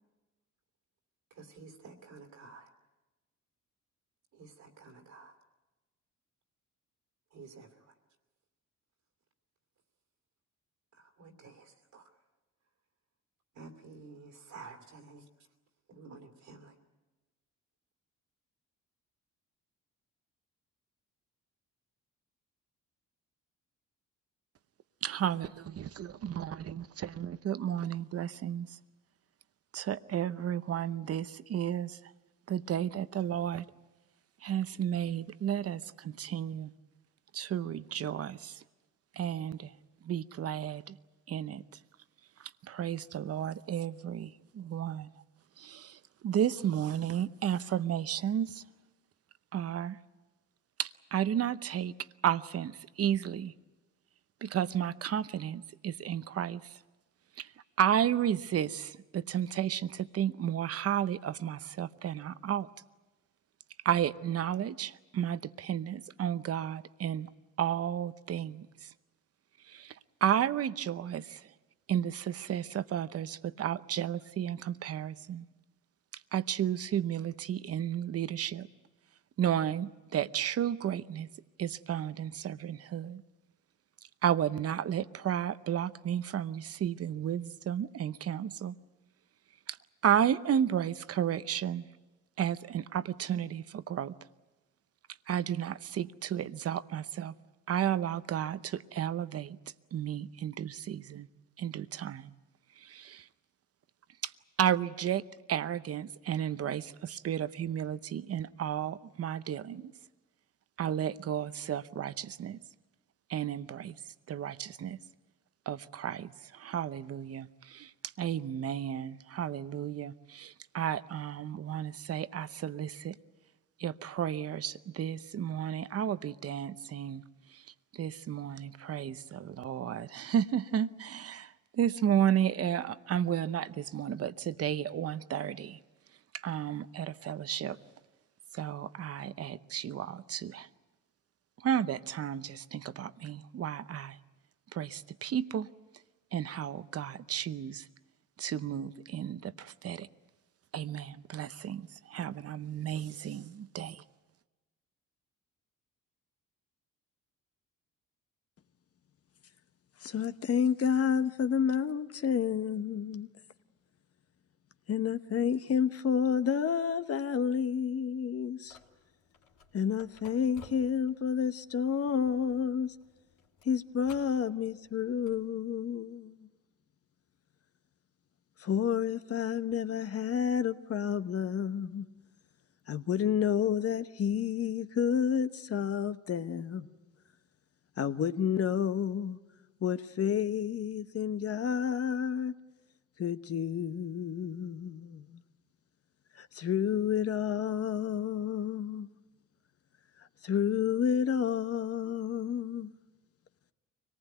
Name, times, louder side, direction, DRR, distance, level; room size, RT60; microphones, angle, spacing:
voice 1, 1.3-2.7 4.3-5.3 7.3-7.9 10.9-12.1 13.5-15.3 15.9-16.7, right 4 dB, 70° right, 3 dB, 2.7 m, -51 dB
voice 2, 25.0-28.8 29.7-32.0 32.5-33.6 34.4-36.7 37.3-38.6 39.1-39.7 40.0-41.0 41.3-41.6 42.4-45.1 45.6-48.6 49.5-50.0 50.8-51.9 52.2-53.5 54.4-56.8 57.4-57.5 57.8-62.7 63.8-67.3 67.6-68.9 69.6-71.5 71.9-75.5 76.1-78.7 79.4-81.3 81.6-83.2 84.2-88.8 89.7-89.8 90.0-91.9 92.4-94.1 95.3-97.3 97.7-99.6 99.9-101.3 101.6-102.3 102.8-103.3 104.2-104.3 104.6-105.2 105.5-109.9 110.8-112.6 113.3-114.0 114.3-115.0 115.7-117.9 118.2-123.2 123.8-127.2 127.5-127.7 127.9-135.8 136.3-137.8 138.5-140.7 141.6-144.2 144.7-145.7 146.3-147.9 148.4-150.1 150.7-154.0, right 10 dB, 50° right, 14 dB, 0.8 m, -33 dB
voice 3, 160.0-163.3 164.9-168.8 169.7-173.0 173.6-176.5 178.6-182.1 182.9-186.9 188.0-189.4 189.8-192.5 193.2-195.4 196.3-199.1 200.2-202.9, left 8 dB, 50° left, 11 dB, 1.0 m, -30 dB
sound 1, 168.6-175.5, left 5 dB, 85° left, 3.3 m, -58 dB
24.5 x 18.5 x 9.2 m, 1.1 s
cardioid pair, 90°, 30 cm